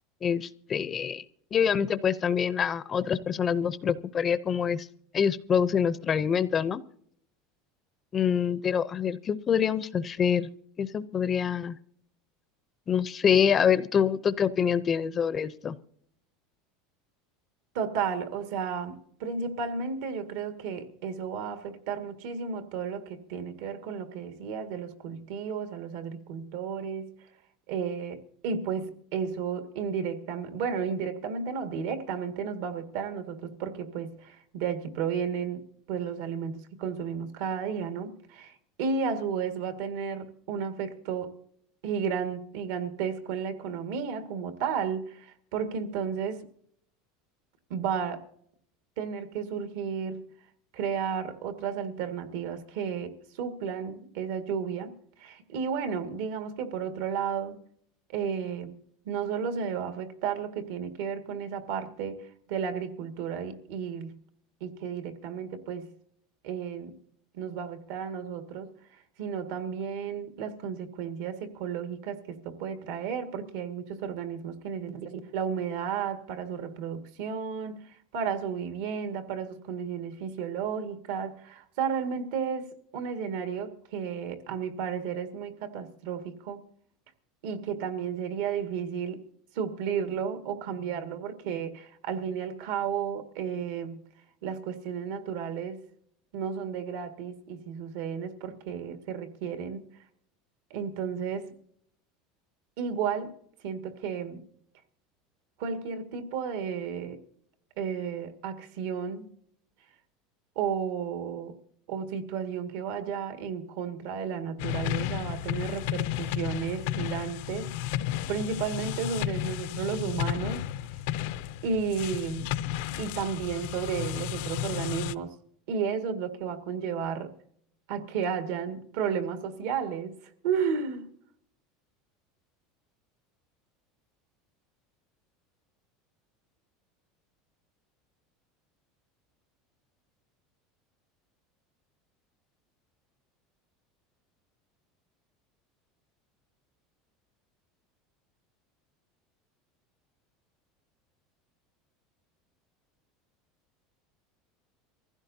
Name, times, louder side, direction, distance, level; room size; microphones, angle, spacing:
voice 1, 0.2-1.2 1.5-4.9 5.1-6.8 8.1-10.5 10.8-11.8 12.9-15.7, left 7 dB, 25° left, 0.5 m, -26 dB
voice 2, 17.7-27.1 27.7-35.6 35.9-41.3 41.8-46.4 47.7-48.2 49.0-50.2 50.7-57.5 58.1-58.8 59.1-64.2 64.6-65.9 66.4-67.0 67.3-68.7 69.2-86.6 87.4-89.2 89.6-94.0 94.4-95.8 96.3-99.8 100.7-101.5 102.8-103.3 103.6-104.4 105.6-107.2 107.8-109.3 110.6-111.6 111.9-117.7 118.3-120.7 121.6-122.5 123.0-125.3 125.7-127.3 127.9-130.2 130.4-131.1, right 6 dB, 70° right, 1.8 m, -33 dB
sound 1, 114.6-125.2, left 13 dB, 70° left, 0.6 m, -33 dB
24.0 x 15.5 x 2.7 m
supercardioid pair, 150°, 0 cm